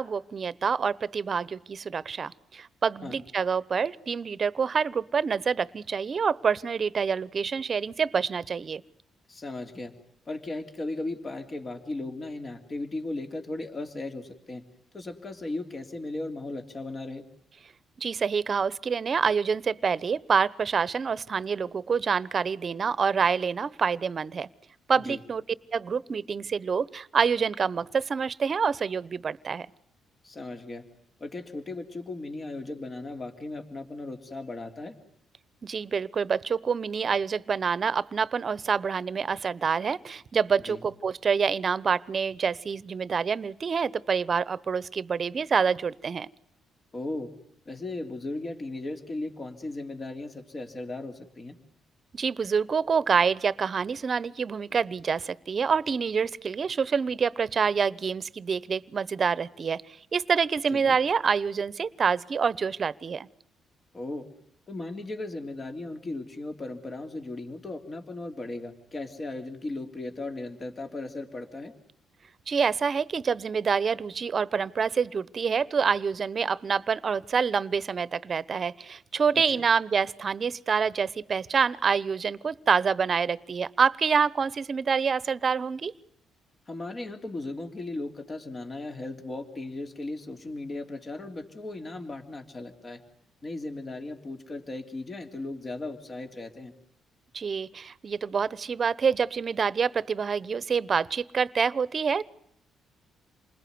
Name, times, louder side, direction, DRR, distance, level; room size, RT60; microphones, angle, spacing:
voice 1, 0.0-8.8 18.0-24.5 24.9-25.4 25.7-29.7 35.6-46.3 52.1-59.8 60.1-63.3 72.5-85.9 97.3-102.2, right 6 dB, 45° right, 19 dB, 1.0 m, -27 dB
voice 2, 9.3-10.0 10.2-14.6 14.9-17.3 25.0-25.2 30.2-30.9 31.2-35.0 40.6-40.8 46.9-47.3 47.6-51.5 60.7-61.0 63.9-64.3 64.7-71.7 79.3-79.6 86.7-93.0 93.4-96.7, left 2 dB, 30° left, 6 dB, 3.2 m, -36 dB
28.5 x 20.5 x 9.6 m, 0.70 s
cardioid pair, 90°, 0 cm